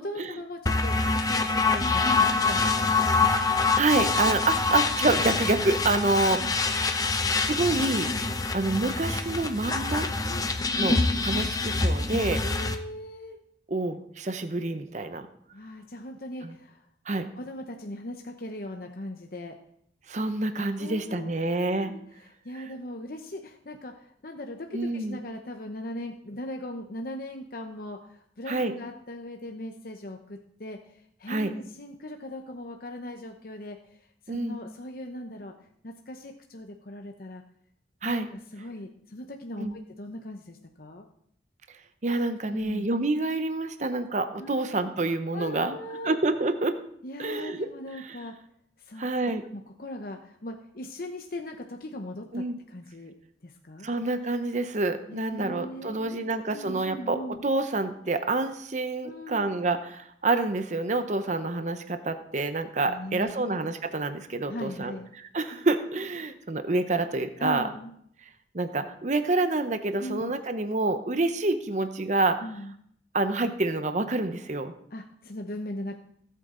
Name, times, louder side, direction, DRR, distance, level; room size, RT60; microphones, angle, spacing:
voice 1, 0.0-2.9 4.7-4.8 6.4-6.6 8.0-8.2 10.2-10.6 12.4-13.4 15.5-16.9 17.3-19.5 20.8-35.5 35.8-37.4 38.0-38.1 38.5-41.1 42.5-42.9 44.4-44.9 45.3-46.2 47.0-48.3 48.8-49.1 49.5-53.1 53.4-53.9 55.1-57.4 59.0-59.6 62.8-63.6 64.4-65.1 67.4-67.9 70.0-70.4 72.4-72.7 74.9-76.0, left 1 dB, 50° left, 3 dB, 0.8 m, -39 dB
sound 1, 0.7-12.8, left 3 dB, 20° left, 0.7 m, -25 dB
voice 2, 3.8-6.4 7.3-8.1 8.5-10.1 10.8-12.4 13.7-15.3 16.4-16.5 17.1-17.3 20.1-21.9 24.7-25.2 28.5-28.7 31.3-31.5 34.3-34.6 38.0-38.3 39.6-39.8 42.0-45.7 46.0-46.8 47.2-47.7 49.0-49.4 52.3-52.6 53.8-65.0 65.3-67.7 68.5-72.4 73.1-74.7, right 2 dB, 40° right, 9 dB, 0.8 m, -27 dB
18.0 x 8.3 x 3.8 m, 0.70 s
head